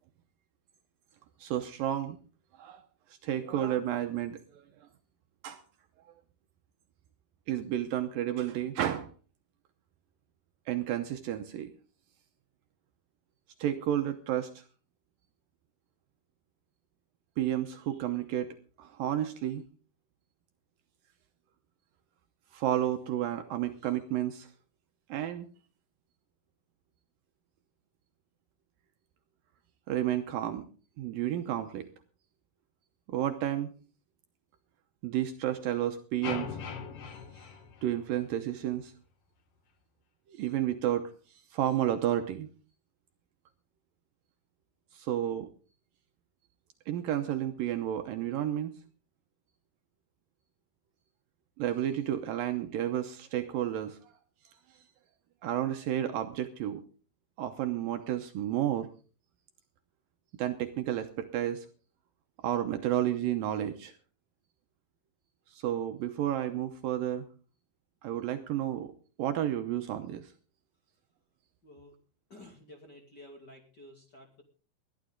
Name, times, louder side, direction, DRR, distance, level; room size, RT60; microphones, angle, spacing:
voice 1, 1.4-2.2 2.6-2.8 3.2-4.6 5.4-5.6 7.5-9.1 10.7-11.7 13.6-14.6 17.4-19.6 22.5-24.5 25.1-25.5 29.9-30.7 31.0-31.9 33.1-33.7 35.0-36.6 37.4-37.5 37.8-38.9 40.3-41.1 41.5-42.5 44.9-45.5 46.9-48.8 51.6-54.1 55.4-56.8 57.4-58.9 60.4-61.7 62.4-63.9 65.5-67.3 68.0-68.9 69.2-70.3, right 11 dB, 70° right, 7 dB, 2.3 m, -31 dB
sound 1, 36.2-38.5, left 6 dB, 55° left, 1.7 m, -40 dB
voice 2, 71.6-72.0 72.3-74.4, left 1 dB, 35° left, 2 dB, 2.1 m, -52 dB
20.5 x 12.5 x 3.8 m, 0.38 s
omnidirectional pair, 4.7 m